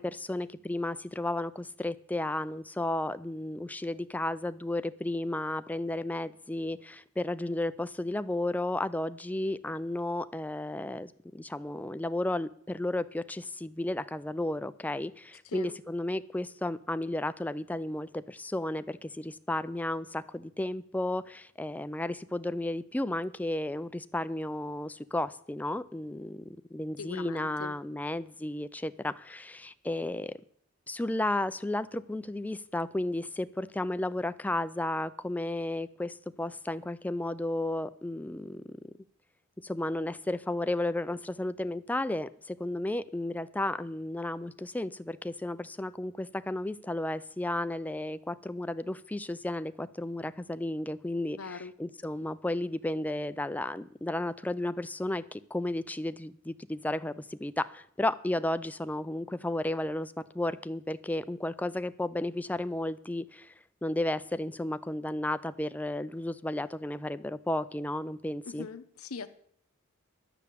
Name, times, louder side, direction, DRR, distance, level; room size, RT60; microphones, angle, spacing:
voice 1, 0.0-30.4 30.9-38.8 39.6-63.5 63.8-68.7, left 1 dB, 5° left, 13 dB, 0.4 m, -33 dB
voice 2, 27.0-27.7 51.4-51.7 68.5-69.3, left 4 dB, 85° left, 11 dB, 0.9 m, -40 dB
10.5 x 6.9 x 8.4 m, 0.64 s
head